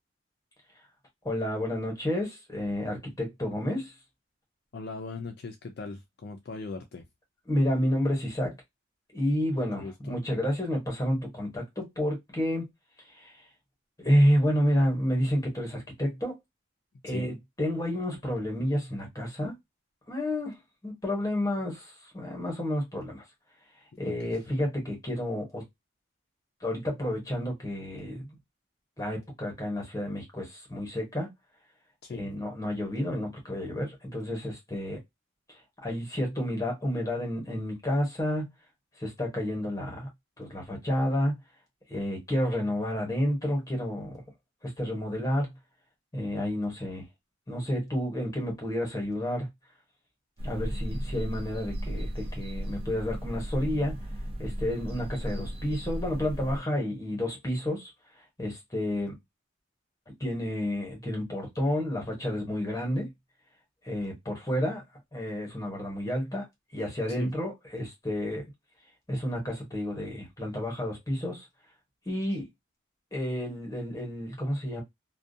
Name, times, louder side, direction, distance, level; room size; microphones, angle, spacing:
voice 1, 1.2-3.9 7.5-8.5 9.1-12.7 13.1-13.4 14.0-16.4 17.0-19.6 20.1-23.2 24.0-25.6 26.6-28.4 29.0-31.3 32.1-35.0 35.8-38.5 39.0-40.1 40.4-41.4 41.9-44.2 44.6-45.5 46.1-47.1 47.5-49.5 50.4-54.0 54.4-57.9 58.4-59.2 60.2-63.1 63.8-64.8 65.1-66.5 66.7-68.4 69.1-71.5 72.1-72.5 73.1-74.8, equal, 15° left, 1.0 m, -30 dB
voice 2, 4.7-7.1 9.8-10.2 17.1-17.2 23.9-24.4 32.0-32.2 55.3-55.5 67.1-67.3, left 3 dB, 50° left, 0.4 m, -39 dB
sound 1, 50.4-56.6, equal, 30° right, 0.4 m, -35 dB
2.4 x 2.1 x 2.6 m
head